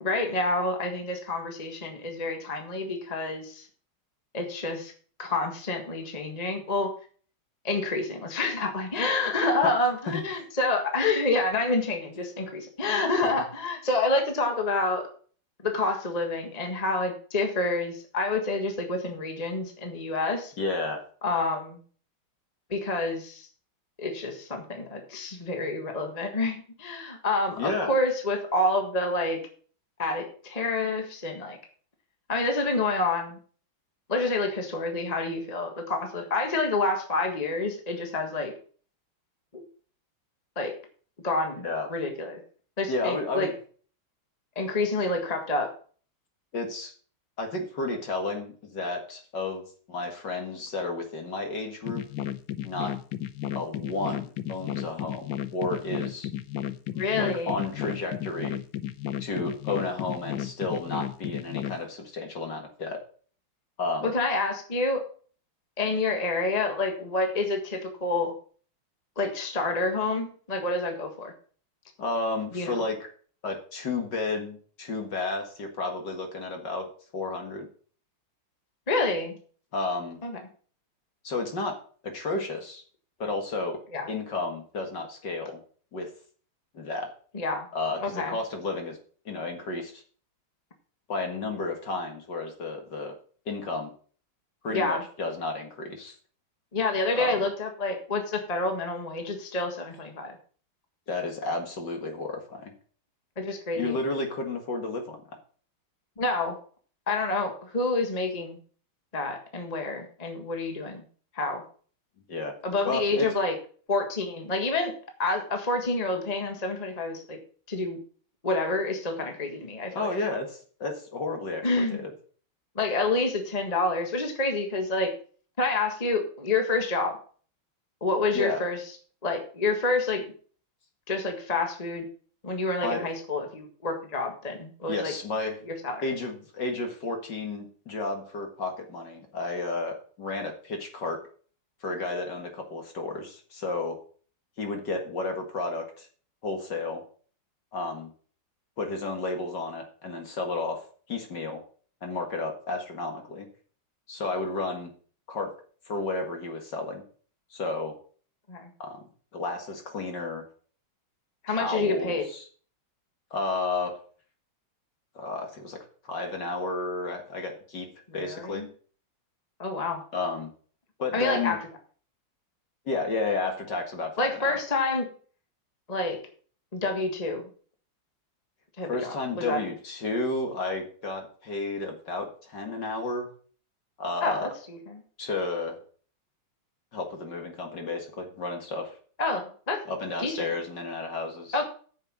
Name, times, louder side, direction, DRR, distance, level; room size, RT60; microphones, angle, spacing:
voice 1, 0.0-3.7 4.3-4.9 5.2-6.9 7.6-15.1 15.6-20.5 21.2-21.8 22.7-23.5 24.0-29.4 30.0-31.6 32.3-33.4 34.1-38.5 39.5-39.6 40.5-40.7 41.2-42.4 42.8-43.5 44.5-45.7 56.9-57.6 64.0-65.0 65.8-68.3 69.2-71.3 72.5-72.8 78.9-79.4 80.2-80.4 83.9-84.1 87.3-87.7 88.0-88.4 94.7-95.0 96.7-100.4 103.4-104.0 106.2-106.6 107.1-108.6 109.1-111.0 111.3-111.6 112.6-113.5 113.9-114.9 115.2-117.4 117.7-118.0 118.4-120.1 121.6-122.0 122.7-125.1 125.6-127.2 128.0-128.8 129.2-130.2 131.1-132.1 132.4-135.1 135.6-136.0 158.5-158.7 161.4-162.2 168.1-168.7 169.6-170.0 171.1-171.6 174.2-175.1 175.9-176.2 176.7-177.5 178.8-179.6 184.2-184.8 189.2-189.8 190.2-190.5 191.5-191.6, left 2 dB, 20° left, 4 dB, 1.5 m, -28 dB
voice 2, 20.6-21.0 27.6-27.9 41.6-41.9 42.9-43.5 46.5-46.9 47.4-52.0 52.6-52.9 53.5-56.3 57.2-58.6 59.2-63.0 63.8-64.1 72.0-73.1 73.4-76.9 77.1-77.7 79.7-80.2 81.2-81.8 82.0-82.8 83.2-83.8 84.1-85.6 85.9-86.1 86.7-87.1 87.7-89.0 89.3-90.0 91.1-93.1 93.5-93.9 94.6-96.1 97.1-97.4 101.1-102.7 103.7-105.2 112.3-112.5 112.8-113.3 119.9-122.1 128.3-128.6 132.8-133.0 134.9-135.6 136.0-141.2 141.8-144.0 144.6-146.1 146.4-147.0 147.7-148.1 148.8-150.8 151.1-151.6 152.0-153.5 154.1-154.9 155.3-155.5 155.9-157.0 157.5-158.0 158.8-159.0 159.3-160.4 161.5-162.5 163.3-164.0 165.2-165.8 166.0-167.9 168.1-168.6 170.1-170.5 171.0-171.6 172.9-174.6 178.9-183.3 184.0-184.5 185.2-185.8 186.9-189.0 189.9-191.6, left 3 dB, 55° left, 3 dB, 2.3 m, -32 dB
sound 1, 51.9-61.8, left 12 dB, 70° left, 1.3 m, -33 dB
9.3 x 6.5 x 6.2 m, 0.43 s
omnidirectional pair, 2.3 m